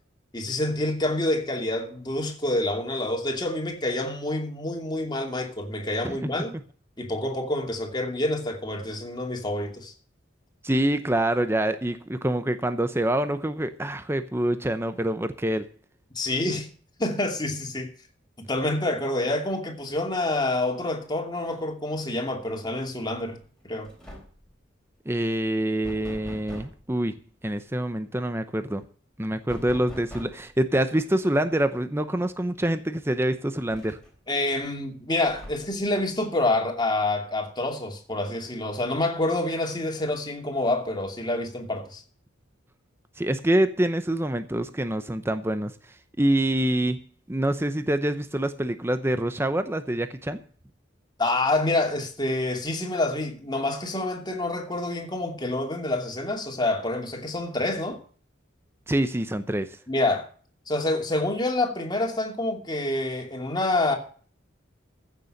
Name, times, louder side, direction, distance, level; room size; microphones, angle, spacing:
voice 1, 0.3-6.5 7.0-9.9 16.1-16.7 17.0-17.9 18.4-23.4 23.6-23.9 34.3-42.0 51.2-58.0 59.9-60.3 60.7-64.0, left 2 dB, 20° left, 2.7 m, -27 dB
voice 2, 10.6-15.7 25.1-27.1 27.4-28.8 29.2-34.0 43.2-45.7 46.2-50.4 58.9-59.8, right 1 dB, 10° right, 0.7 m, -26 dB
sound 1, 23.4-23.6 23.8-24.5 25.8-26.8 29.5-30.5 32.1-32.2 32.6-32.7 33.7-34.3 35.3-35.9, equal, 5° left, 4.0 m, -43 dB
15.0 x 6.9 x 6.5 m
head